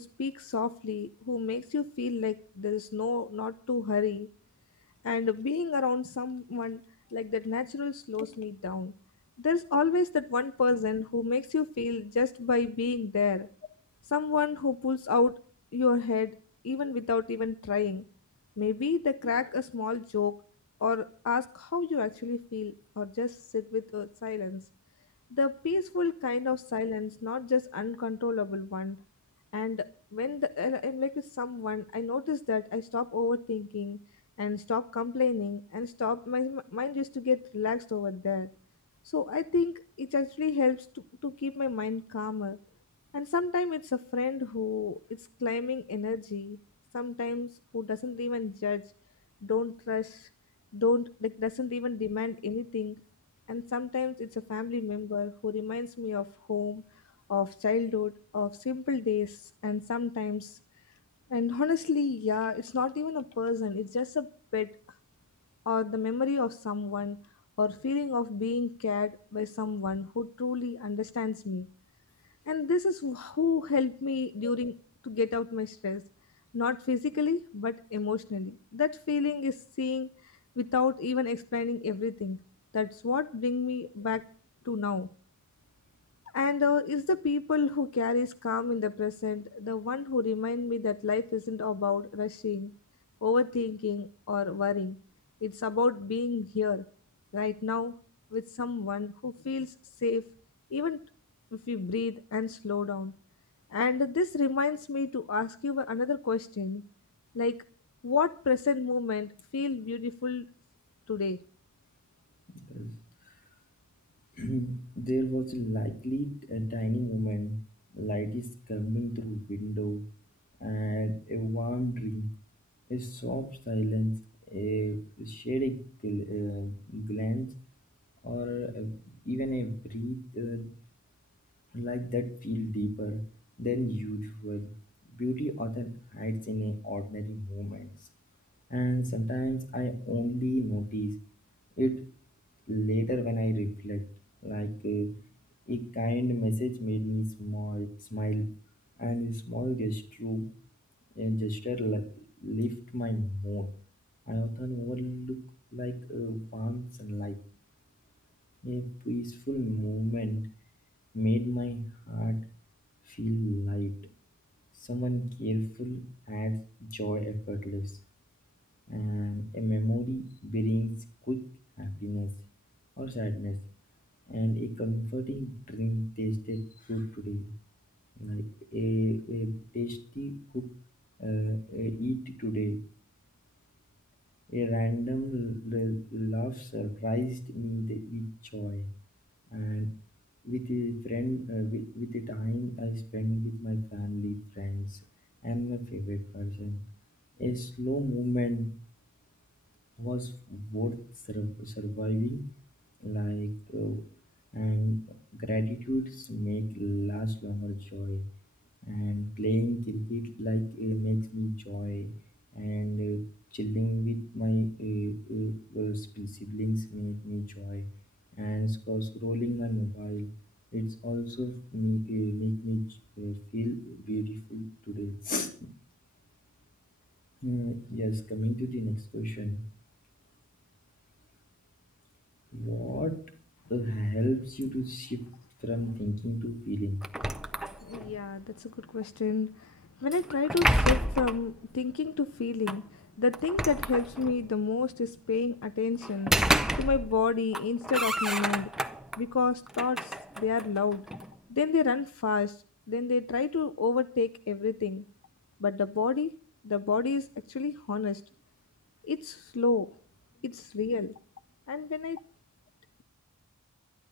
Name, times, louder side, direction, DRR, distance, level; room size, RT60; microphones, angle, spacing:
voice 1, 0.0-4.3 5.0-6.8 7.1-8.9 9.4-13.5 14.1-15.4 15.7-16.3 16.6-18.0 18.6-20.3 20.8-24.6 25.3-29.0 29.5-34.0 34.4-38.5 39.0-42.6 43.1-46.6 46.9-48.9 49.4-50.3 50.7-53.0 53.5-56.8 57.3-60.6 61.3-64.7 65.7-67.2 67.6-71.7 72.5-74.7 75.0-76.0 76.5-82.4 82.7-84.2 84.6-85.1 86.3-92.7 93.2-95.0 95.4-96.9 97.3-97.9 98.3-99.7 100.0-100.2 100.7-101.0 101.5-103.1 103.7-106.8 107.3-107.6 108.0-110.4 111.1-111.4 237.8-246.3 246.8-248.7 249.2-251.0 251.5-252.6 252.9-255.1 255.6-256.3 256.6-258.2 259.0-259.9 260.4-261.1 261.7-262.2, left 5 dB, 70° left, 14 dB, 0.6 m, -30 dB
voice 2, 112.5-112.9 114.4-117.6 117.9-120.0 120.6-122.3 122.9-124.1 124.5-127.5 128.2-130.7 131.7-133.2 133.6-134.7 135.1-137.9 138.7-141.1 141.8-142.1 142.7-144.0 144.4-145.2 145.7-148.5 149.0-150.5 151.2-153.7 154.3-155.4 155.7-157.4 158.6-160.5 161.1-162.4 163.1-163.9 164.8-167.9 168.9-171.5 171.8-172.3 173.0-173.6 174.3-177.5 178.2-178.4 178.7-180.7 181.2-182.8 184.5-188.9 189.5-189.9 190.4-195.0 195.4-196.8 197.4-198.7 200.0-202.5 203.0-204.1 204.5-208.2 208.8-212.1 212.5-213.2 213.5-217.9 218.3-220.3 220.7-225.5 227.4-229.6 232.5-233.2 233.7-235.3 235.6-237.0, equal, 40° left, 6 dB, 2.2 m, -32 dB
sound 1, 237.0-238.1 240.1-241.4 242.7-242.8 243.3-244.4 246.0-247.2 247.5-249.2 249.7-251.3, right 1 dB, ahead, 0.6 m, -29 dB
12.5 x 11.0 x 6.5 m, 0.41 s
head